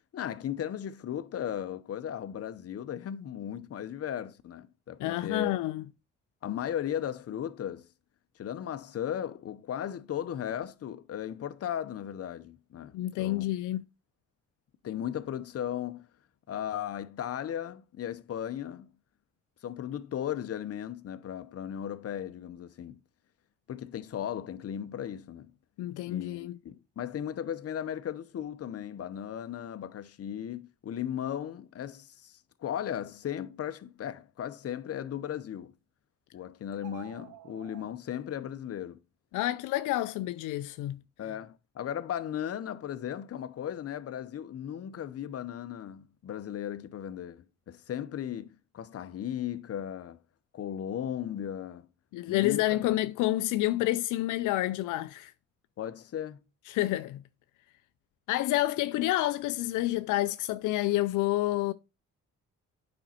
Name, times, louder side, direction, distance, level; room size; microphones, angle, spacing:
voice 1, 0.1-5.5 6.4-7.9 8.4-13.5 14.8-16.1 16.5-18.9 19.6-23.0 23.7-25.5 26.0-35.7 36.3-39.0 41.2-50.2 50.5-51.9 52.3-52.6 55.8-56.4, left 10 dB, 50° left, 0.9 m, -36 dB
voice 2, 5.0-5.8 12.9-13.8 25.8-26.6 39.3-41.0 52.1-55.3 56.7-57.2 58.3-61.7, left 16 dB, 85° left, 0.5 m, -29 dB
Owl scream, 36.7-37.9, right 12 dB, 90° right, 1.3 m, -49 dB
8.9 x 5.3 x 4.3 m
cardioid pair, 90°, 30 cm